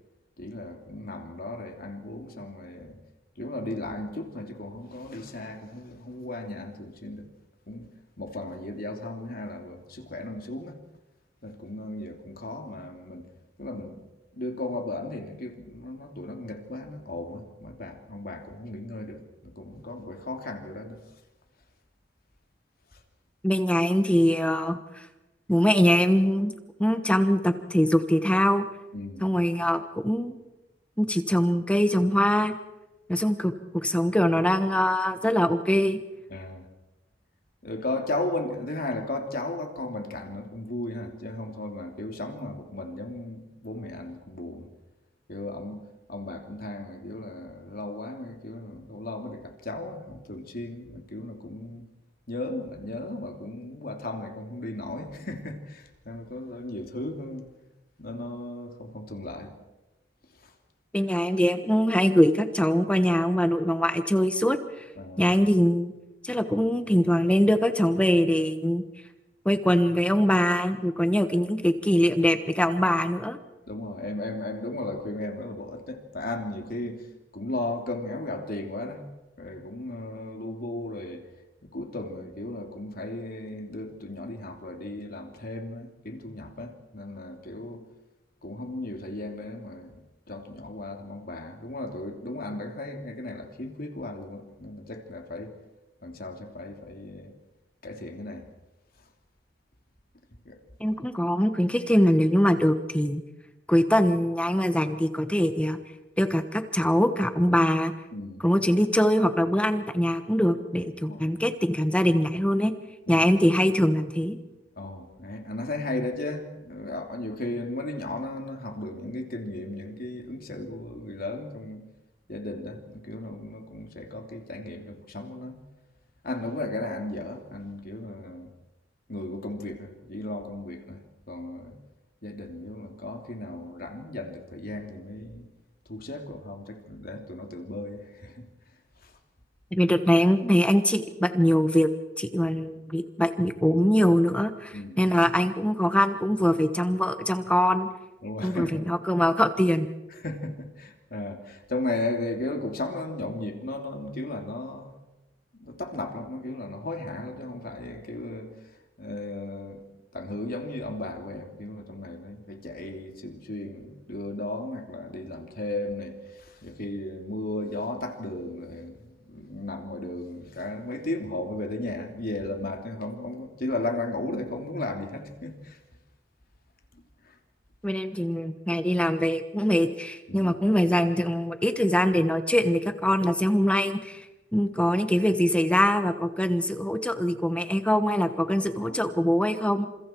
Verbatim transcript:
chỉ là cũng nằm đó rồi ăn uống xong rồi chủ là đi lại một chút thôi, chứ còn không có đi xa, không, không qua nhà anh thường xuyên được. Cũng một phần là vì giao thông, hai là sức khỏe nó xuống á, nên cũng giờ cũng khó mà mình tức là mình đưa con qua bển thì kêu nó, nó tụi nó nghịch quá, nó ồn á, mấy bà ông bà cũng không nghỉ ngơi được, cũng có một cái khó khăn ở đó nữa. Bên nhà em thì uh, bố mẹ nhà em cũng chăm tập thể dục thể thao, ừ. xong rồi uh, cũng chỉ trồng cây trồng hoa, nói chung cuộc, cuộc sống kiểu nó đang uh, rất là ok. À. Rồi có cháu bên thứ hai là có cháu có con bên cạnh nó cũng vui ha, chứ không thôi mà kiểu sống mà một mình giống bố mẹ anh cũng buồn. Kiểu ông ông bà cũng than là kiểu là lâu quá kiểu lâu lâu mới được gặp cháu, không thường xuyên, kiểu là cũng nhớ là nhớ mà cũng qua thăm này cũng không đi nổi. Có nhiều thứ nó nó không không thuận lợi. Bên nhà em thì em cũng hay gửi các cháu qua nhà ông bà nội bà ngoại chơi suốt. À. Nhà anh thì chắc là cũng thỉnh thoảng nên đưa các cháu về để quây quần với ông bà, rồi có nhiều cái những cái kỷ niệm đẹp với cả ông bà nữa. Đúng rồi, em em em đúng là lời khuyên em rất là bổ ích đấy. Tại anh nhiều khi cũng lo cơm áo gạo tiền quá đó, rồi cũng uh, lu bu, rồi cuối tuần rồi kiểu là cũng phải đưa tụi nhỏ đi học rồi đi làm thêm kiếm thu nhập á, nên là kiểu cũng không có nhiều thời gian để mà cho tụi nhỏ qua thăm ông bà. Đúng là tụi đúng là anh đã thấy cái này là khiếm khuyết của anh luôn, nên là chắc là phải lần sau chắc phải phải cải thiện cái này. Em cũng có khuyến khích thêm là nếu như mà được thì cuối tuần nhà anh mà rảnh thì có thể đưa cả các cháu, cả ông bà ừ. có một chuyến đi chơi hoặc là bữa ăn tại nhà cũng được, để kiểu gắn kết tình cảm gia đình lại hơn ấy. Nhà em thì hay thường làm thế. Ồ, anh thấy hay đấy chứ. Nhiều khi mấy đứa nhỏ nó, nó học được những cái kinh nghiệm, những cái ứng xử của người lớn trong gia đình đó, kiểu nó, nó cũng sẽ có cái trải nghiệm trong cuộc sống của nó. Anh đúng là cái này anh dở, anh kiểu là người của công việc, chỉ lo công việc thôi, còn gia đình nếu mà có khi nào rảnh dành được thời gian thì mới thu xếp, còn không chắc để tụi nó tự bơi. Vì đợt này em thấy anh chị bận nhiều việc, chị còn bị bệnh, bị ốm nhiều nữa, ừ. nên là anh cũng khó khăn, cũng vừa phải chăm vợ chăm con, cũng vừa phải lo cơm áo gạo tiền. À, trong này thì cái cuộc sống nó nhộn nhịp, nó, nó kiểu là nó, nó tấp nập lắm, nó kiểu là nó hối hả lắm, chứ không phải kiểu uh, tận hưởng giống như ông bà của em. Kiểu là trong này phải chạy thường xuyên, đưa đón hoặc là đi làm thêm này, nhiều khi mưa gió tắt đường rồi nằm ngoài đường cả mấy tiếng đồng hồ mới về tới nhà, về là mệt, không không chỉ là lăn ra ngủ thôi, không muốn làm gì hết. Bên em thì ngày đi làm về cũng mệt, nhưng mà cũng phải dành một ít thời gian để nói chuyện với các con, là xem hôm nay có những cái việc gì xảy ra và có cần sự hỗ trợ gì của mẹ hay không, hay là có cần sự hỗ trợ của bố hay không.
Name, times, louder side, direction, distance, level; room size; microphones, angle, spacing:
voice 1, 0.4-3.0 3.4-7.3 7.7-7.9 8.2-10.8 11.4-13.3 13.6-14.0 14.3-21.0 22.9-23.0 28.9-29.2 36.3-36.6 37.6-44.7 45.3-51.9 52.3-57.5 58.0-59.5 60.3-60.5 65.0-65.3 73.7-77.1 77.3-79.0 79.4-81.2 81.7-87.8 88.4-90.0 90.3-95.5 96.0-97.3 97.8-98.5 100.4-100.6 108.1-108.5 111.1-111.3 113.1-113.3 114.8-121.9 122.3-125.6 126.2-128.5 129.1-131.0 131.3-131.8 132.2-135.5 135.8-138.5 139.0-139.1 144.7-145.0 148.2-148.8 150.1-154.9 155.5-159.8 160.1-175.8 176.9-177.4 180.3-180.5 188.7-189.0, left 2 dB, 55° left, 3.1 m, -35 dB
voice 2, 23.4-25.1 25.5-26.5 26.8-28.6 29.2-30.3 31.0-32.5 33.1-36.0 60.9-64.6 65.2-65.9 66.2-68.8 69.4-73.4 100.8-103.2 103.7-105.8 106.2-107.9 108.4-112.7 113.1-114.4 139.7-141.9 142.2-147.9 148.4-149.9 177.8-184.2 184.5-189.9, equal, 5° left, 1.2 m, -23 dB
29.0 x 28.0 x 4.6 m
head